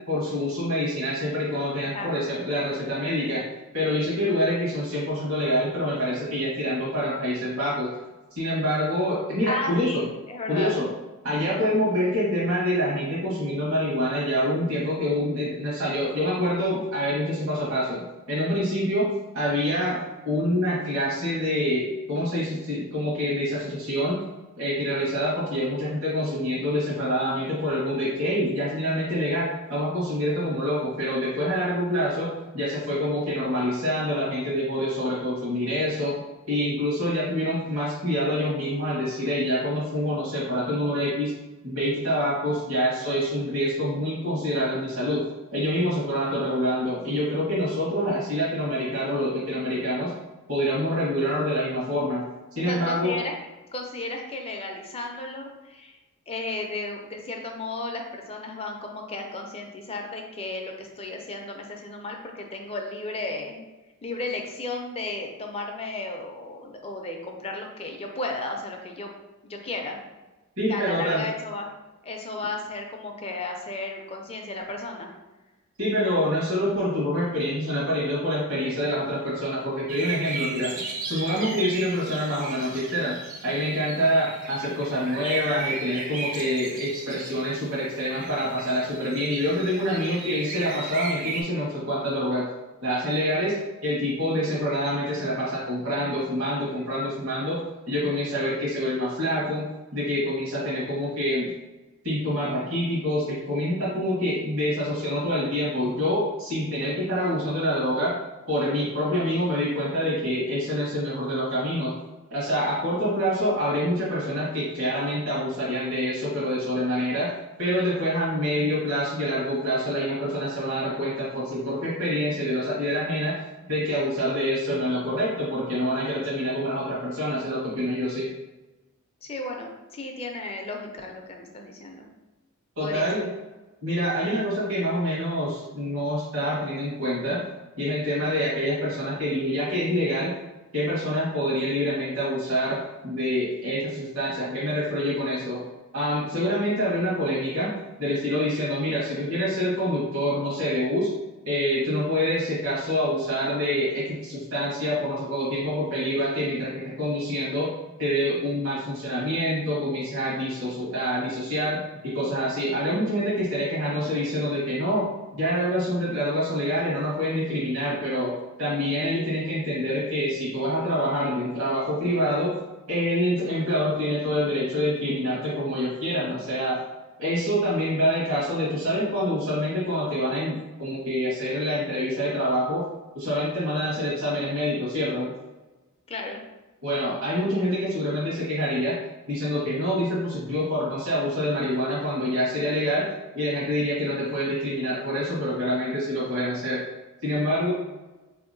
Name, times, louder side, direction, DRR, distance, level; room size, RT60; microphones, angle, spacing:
voice 1, 0.1-3.4 3.7-7.9 8.3-10.1 10.5-10.9 11.2-19.1 19.3-24.2 24.6-36.1 36.5-41.3 41.6-50.1 50.5-52.2 52.5-53.2 70.6-71.2 75.8-80.7 81.0-92.4 92.8-93.6 93.8-99.6 99.9-101.5 102.0-108.1 108.5-111.9 112.3-117.3 117.6-123.3 123.7-128.3 132.8-133.3 133.8-137.5 137.8-140.3 140.7-145.6 145.9-151.1 151.4-157.7 158.0-165.1 165.4-168.3 168.6-172.5 172.9-176.8 177.2-182.8 183.1-185.3 186.8-189.0 189.3-193.1 193.3-196.8 197.2-197.7, equal, 75° right, -7 dB, 1.2 m, -26 dB
voice 2, 1.8-2.4 9.4-10.7 52.6-53.4 53.7-56.0 56.3-63.6 64.0-69.1 69.4-70.0 70.7-71.7 72.0-75.1 129.2-132.1 132.8-133.3 186.1-186.4, left 2 dB, 25° left, 2 dB, 0.4 m, -34 dB
sound 1, 79.9-91.4, right 4 dB, 40° right, 0.4 m, -36 dB
3.8 x 2.7 x 2.6 m, 1.1 s
head